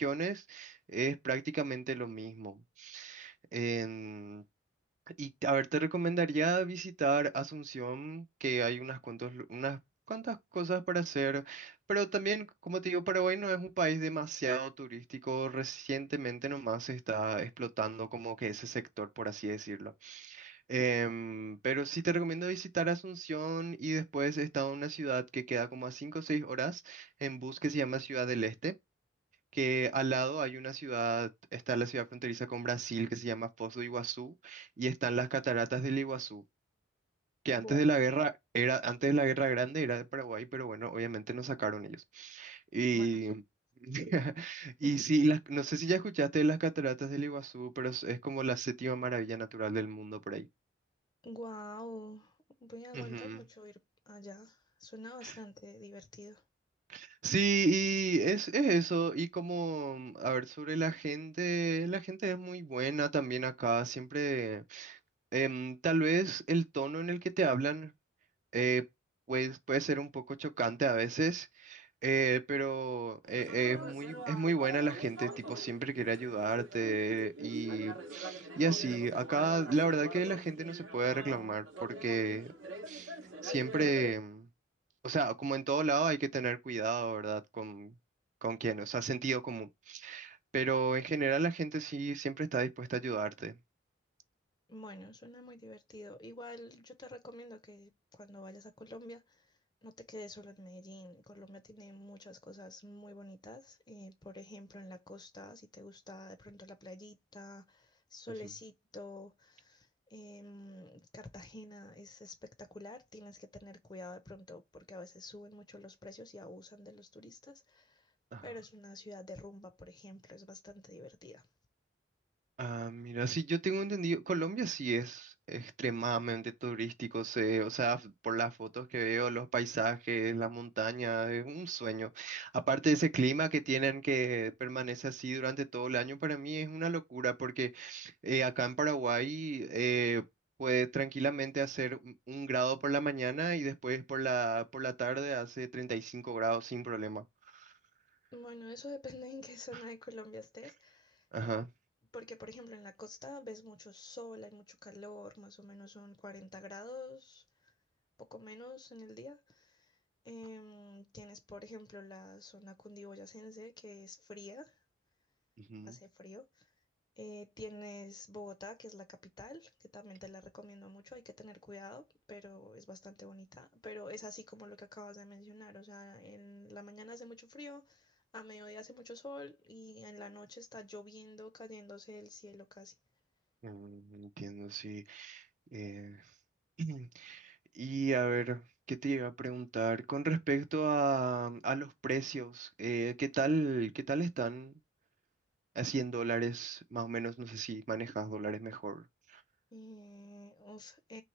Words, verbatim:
regiones es prácticamente lo mismo. En- y a ver, te recomendaría visitar Asunción, que hay unas cuantos, lu- unas cuantas cosas para hacer, pero también, como te digo, Paraguay no es un país demasiado turístico, recientemente nomás se está explotando como que ese sector, por así decirlo. Em, pero sí te recomiendo visitar Asunción y después está una ciudad que queda como a cinco o seis horas en bus que se llama Ciudad del Este, que al lado hay una ciudad, está la ciudad fronteriza con Brasil que se llama Foz do Iguazú y están las cataratas del Iguazú, que antes de la guerra era, antes de la Guerra Grande era de Paraguay, pero bueno, obviamente nos sacaron ellos. Bueno, sí. Y, y sí, las- no sé si ya escuchaste de las cataratas del Iguazú, pero es, es como la séptima maravilla natural del mundo por ahí. Wow, me aguanta Ujú. mucho ir allá. Suena bastante divertido. Sí, y es, es eso, y como, mm, a ver, sobre la gente, la gente es muy buena también acá, siempre, em, tal vez el tono en el que te hablan eh, pues, puede ser un poco chocante a veces, eh, pero eh, es muy, es muy buena la gente, tipo, siempre quiere ayudarte y, y así, acá la verdad que la gente no se puede reclamar porque siempre, mm, o sea, como en todo lado hay que tener cuidado, ¿verdad? Con, con quién, o sea, sentido común. Pero en general la gente sí siempre está dispuesta a ayudarte. Bueno, suena muy divertido. Igual yo te recomiendo que cuando vayas a Colombia no te quedes solo en Medellín. Colombia tiene muchas cosas muy bonitas. Eh, por ejemplo, en la costa, si te gusta de pronto la playita, Ujú. solecito, em, Cartagena es espectacular. Tienes que tener cuidado de pronto porque a veces suben mucho los precios y abusan de los turistas. Pero Ajá. es una ciudad de rumba, por ejemplo, es bastante divertida. Ah, mira, sí, yo tengo entendido, Colombia sí es extremadamente turístico, sé, o sea, por las fotos que veo, los paisajes, la montaña, es un sueño. Aparte de ese clima que tienen que permanece así durante todo el año, para mí es una locura porque eh, acá en Paraguay eh, puede tranquilamente hacer un un grado por la mañana y después por la, por la tarde hace treinta y cinco grados sin problema. Bueno, eso depende en qué zona de Colombia estés, Ajá. porque por ejemplo en la costa ves mucho sol, hay mucho calor, más o menos son cuarenta grados, poco menos en el día. Em, tienes por ejemplo la zona cundiboyacense que es fría, Ujú. hace frío. Eh, tienes Bogotá, que es la capital, que también te la recomiendo mucho, hay que tener cuidado, pero es bastante bonita. Pero es así como lo que acabas de mencionar, o sea, en la mañana hace mucho frío, a mediodía hace mucho sol y en la noche está lloviendo, cayéndose el cielo casi. Mm, entiendo, sí. Eh, Y a ver, ¿qué te iba a preguntar? Con respecto a, a los precios, eh, ¿qué tal, qué tal están así en dólares? Más o menos, no sé si manejas dólares mejor. Eh, uf,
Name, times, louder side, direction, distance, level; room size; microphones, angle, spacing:
voice 1, 0.0-4.4 5.2-9.8 10.1-28.7 29.5-36.4 37.4-43.4 43.8-50.5 52.9-53.4 55.2-55.3 56.9-65.0 65.3-67.9 68.5-68.8 69.3-82.5 82.9-83.1 83.4-84.5 85.0-87.9 88.4-93.5 118.3-118.4 122.6-140.2 140.6-147.2 147.5-147.7 151.3-151.7 165.7-166.0 183.6-185.4 185.7-186.2 186.8-188.6 188.9-194.7 195.8-199.0 199.3-199.4, right 4 dB, 40° right, 0.4 m, -33 dB
voice 2, 37.5-38.1 42.9-43.2 44.8-45.0 51.2-56.4 94.7-99.5 99.8-118.1 118.4-121.4 148.3-151.2 152.1-157.7 158.2-159.9 160.2-164.8 165.8-166.7 167.2-182.9 199.7-201.2, left 1 dB, 20° left, 0.5 m, -49 dB
sound 1, 73.3-84.1, right 1 dB, 85° right, 0.8 m, -44 dB
3.1 x 3.1 x 4.1 m
head